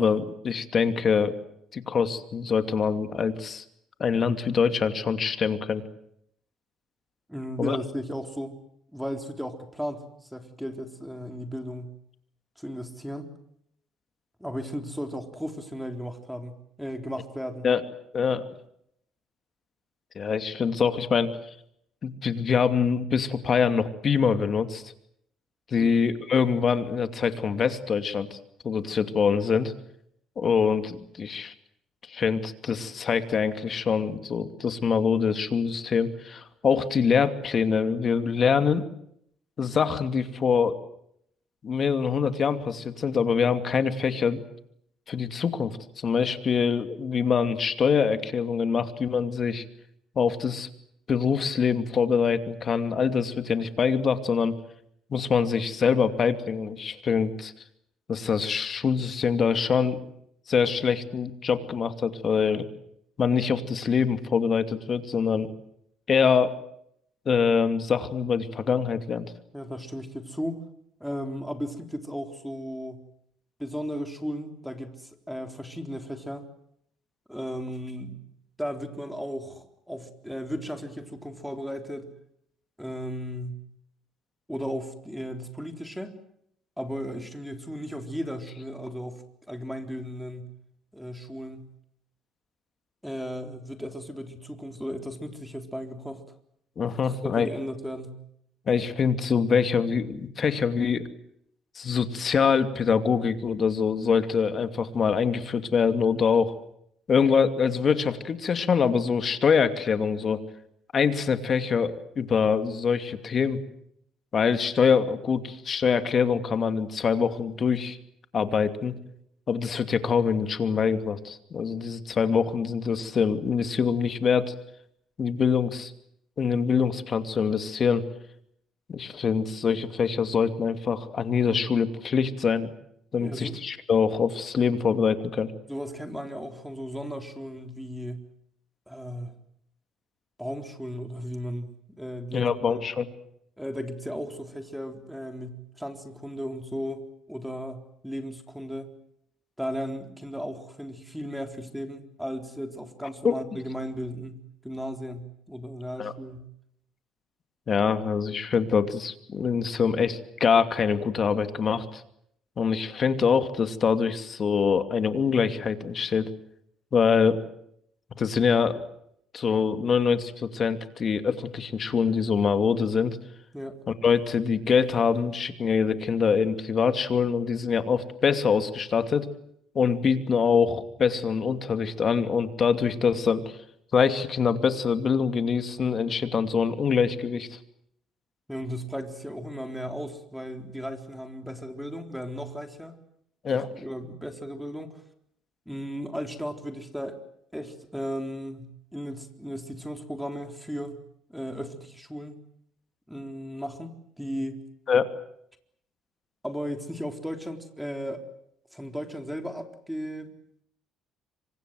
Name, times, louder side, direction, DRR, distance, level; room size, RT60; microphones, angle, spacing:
voice 1, 0.0-1.4 1.7-3.6 4.0-5.8 7.6-7.8 17.6-17.8 18.1-18.4 20.1-21.4 22.0-24.8 25.7-28.4 28.6-29.7 30.4-31.5 32.1-38.9 39.6-40.8 41.6-44.4 45.1-49.6 50.2-50.7 51.1-54.6 55.1-57.5 58.1-60.0 60.5-62.7 63.2-65.5 66.1-66.5 67.3-69.3 96.8-97.5 98.7-101.1 101.7-106.6 107.1-110.4 110.9-113.6 114.3-118.0 118.3-118.9 119.5-124.5 125.2-125.9 126.4-128.0 128.9-132.7 133.1-135.5 142.3-143.1 153.2-153.4 156.0-156.1 157.7-162.0 162.6-166.3 166.9-167.4 168.2-168.8 169.3-173.2 173.9-179.3 179.7-183.5 183.9-187.6 193.4-193.7 204.9-205.1, left 6 dB, 45° left, 9 dB, 2.7 m, -24 dB
voice 2, 7.3-8.6 8.9-11.9 12.6-13.3 14.4-17.7 25.8-26.0 69.5-70.6 71.0-73.0 73.6-76.5 77.3-78.2 78.6-82.1 82.8-83.6 84.5-86.2 86.8-90.5 90.9-91.7 93.0-96.3 97.0-98.2 133.2-133.6 135.7-138.2 138.9-139.4 140.4-141.7 142.0-142.8 143.6-148.9 149.6-156.5 173.5-173.8 188.5-192.9 193.5-195.0 195.7-197.2 197.5-201.0 201.3-202.4 203.1-203.9 204.2-204.7 206.4-208.2 208.7-210.3, equal, ahead, 6 dB, 3.9 m, -35 dB
27.0 x 25.0 x 7.8 m, 0.72 s
cardioid pair, 95°, 0 cm